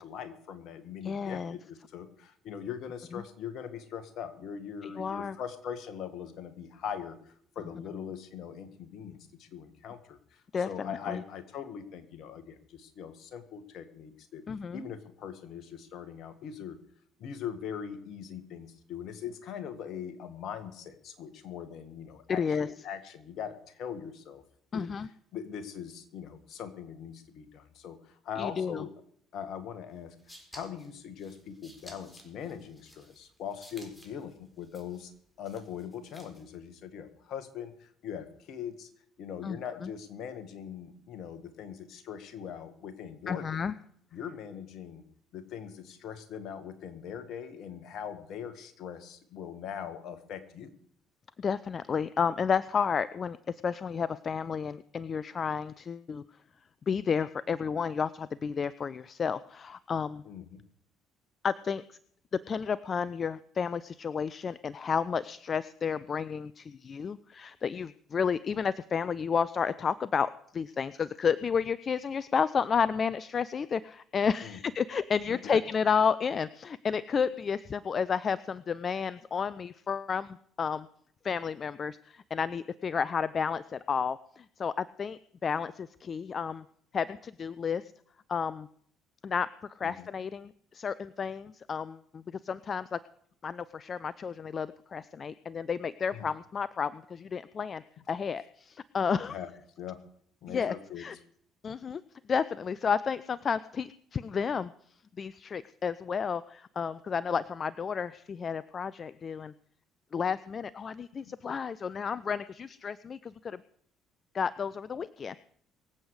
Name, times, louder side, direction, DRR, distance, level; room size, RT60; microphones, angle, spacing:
voice 1, 0.0-14.4 14.7-16.8 17.2-24.4 24.7-24.9 25.3-28.9 29.3-30.1 30.5-35.1 35.4-38.9 39.2-43.6 44.1-45.0 45.3-50.7 60.2-60.6 74.4-74.6 75.3-75.6 89.8-90.1 96.1-96.3 99.2-99.5 99.8-100.0 100.4-101.0 111.2-111.3, left 8 dB, 60° left, 10 dB, 1.8 m, -41 dB
voice 2, 1.0-1.5 4.8-5.4 10.5-11.2 14.5-14.8 22.3-22.7 24.7-25.1 28.4-28.8 39.4-39.9 43.3-43.7 51.4-56.2 56.9-60.2 61.4-62.0 62.5-80.9 81.2-86.6 86.9-87.9 88.3-88.7 89.2-89.5 89.8-93.0 93.4-99.4 100.5-101.2 101.6-102.0 102.3-104.7 105.2-109.5 110.1-113.6 114.3-115.4, left 6 dB, 40° left, 17 dB, 0.5 m, -31 dB
sound 1, 29.9-36.5, equal, 10° left, 4.3 m, -55 dB
23.0 x 8.0 x 4.9 m, 0.63 s
hypercardioid pair, 55°, 0 cm